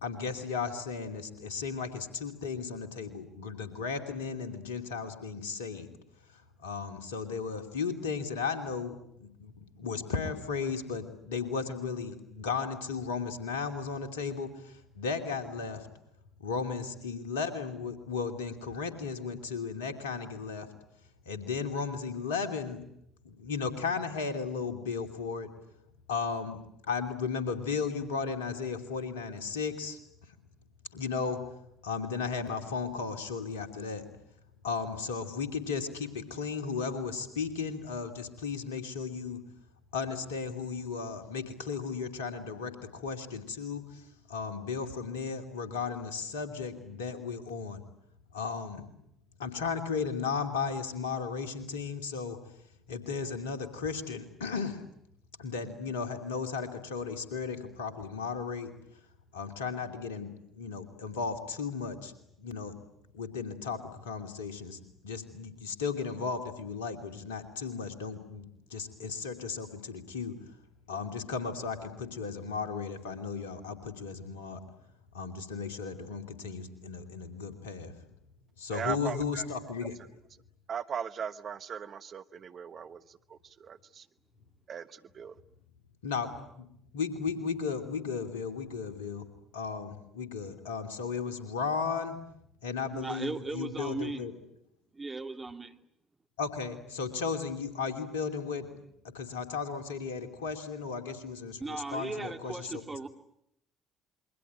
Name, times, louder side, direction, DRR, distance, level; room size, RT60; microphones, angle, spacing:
voice 1, 0.0-5.9 6.3-15.9 16.4-20.7 21.2-22.8 23.2-25.5 26.1-30.0 30.9-31.4 31.8-34.1 34.6-39.4 39.9-47.8 48.3-48.9 49.4-52.4 52.9-54.8 55.4-58.7 59.3-62.7 63.1-70.4 70.9-74.6 75.1-77.9 78.6-80.0 86.0-86.3 86.5-86.7 86.9-89.3 89.5-92.2 92.6-94.3 96.4-98.7 99.1-102.8, left 5 dB, 75° left, 8 dB, 3.0 m, -35 dB
voice 2, 78.7-79.2 80.7-83.0 83.7-83.8 84.7-84.8 85.2-85.3, right 7 dB, 45° right, 13 dB, 1.1 m, -37 dB
voice 3, 92.9-94.2 95.0-95.7 101.6-103.1, right 3 dB, 25° right, 5 dB, 3.0 m, -37 dB
27.5 x 23.0 x 9.0 m, 0.75 s
figure-of-eight pair, 55°, 0 cm